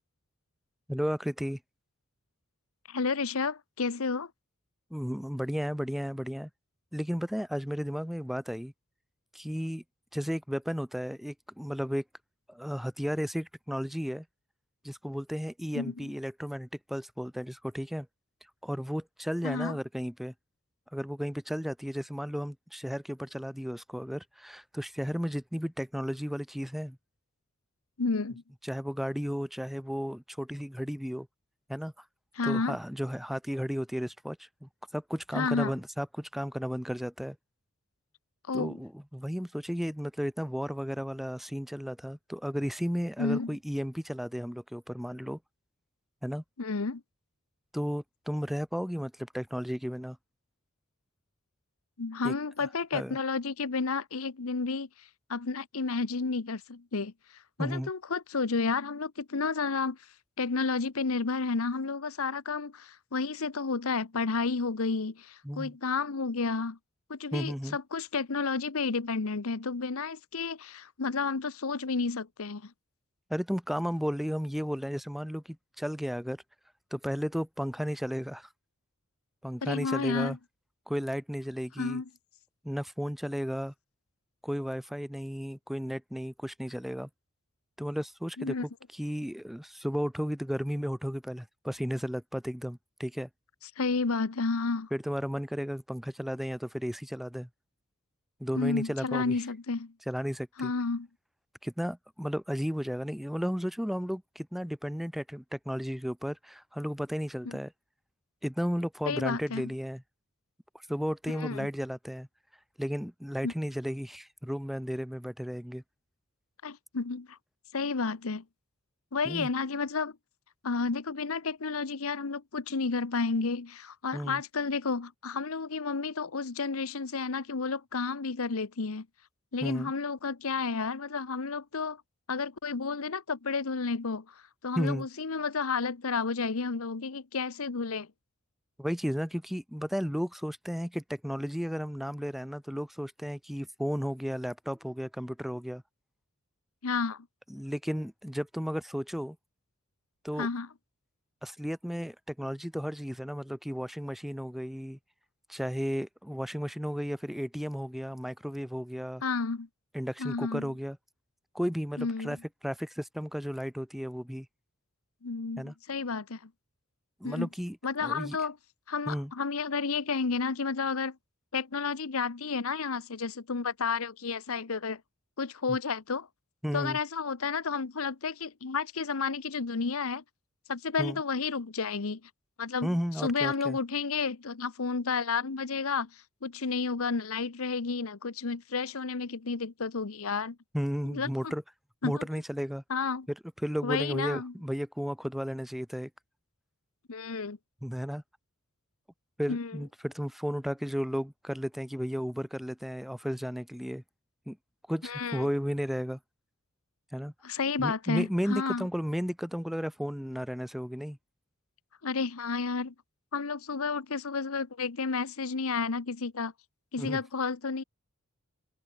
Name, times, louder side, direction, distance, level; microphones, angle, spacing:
voice 1, 0.9-1.6 4.9-6.5 6.9-8.7 9.3-9.8 10.1-12.0 12.5-14.2 14.8-18.1 18.6-20.3 20.9-27.0 28.6-31.3 31.7-31.9 32.5-37.4 38.5-45.4 46.2-46.4 47.7-50.2 52.2-52.3 52.9-53.2 57.6-57.9 65.4-65.7 67.3-67.8 73.3-76.4 76.9-78.5 79.4-80.4 80.9-82.0 82.6-83.7 84.4-87.1 87.8-88.5 89.0-93.3 94.9-97.5 98.4-99.3 100.1-100.7 101.6-107.7 108.4-110.0 110.9-112.3 112.8-115.8 119.2-119.5 124.1-124.4 129.6-129.9 134.7-135.1 138.8-145.8 147.5-149.4 150.2-150.5 151.4-155.0 155.5-159.2 159.9-161.0 161.5-162.4 162.6-164.5 165.6-165.7 167.2-168.4 169.1-169.3 175.7-175.8 176.6-177.0 181.0-181.2 182.8-183.8 190.7-191.6 192.0-192.8 193.6-196.1 197.8-198.2 199.4-204.0 204.5-204.6 204.9-206.2 207.1-207.3 207.8-211.2 217.0-217.2, equal, ahead, 1.3 m, -34 dB
voice 2, 2.9-4.3 15.7-16.1 19.4-19.8 28.0-28.4 32.4-32.8 35.3-35.7 38.5-38.8 43.2-43.6 46.6-47.0 52.0-54.9 55.3-57.1 57.6-60.0 60.4-66.8 67.1-72.7 79.6-80.4 81.8-82.1 88.4-88.7 93.8-94.9 98.5-99.9 100.6-101.1 107.4-107.6 109.1-109.7 111.3-111.7 113.4-113.5 116.6-117.4 117.7-118.4 119.1-120.1 120.6-129.1 129.5-132.0 132.3-138.1 146.8-147.3 150.4-150.7 159.2-159.7 160.2-160.7 162.0-162.4 165.2-166.5 167.2-167.5 167.8-168.6 168.9-171.2 171.5-175.0 175.4-176.3 176.7-180.2 180.7-182.3 182.6-182.9 183.2-190.6 191.1-191.5 192.0-192.2 192.9-193.3 193.8-194.5 197.1-197.6 199.5-199.8 205.0-205.5 207.4-208.9 212.0-212.9 213.3-216.5 216.9-217.8, left 4 dB, 90° left, 0.9 m, -31 dB
head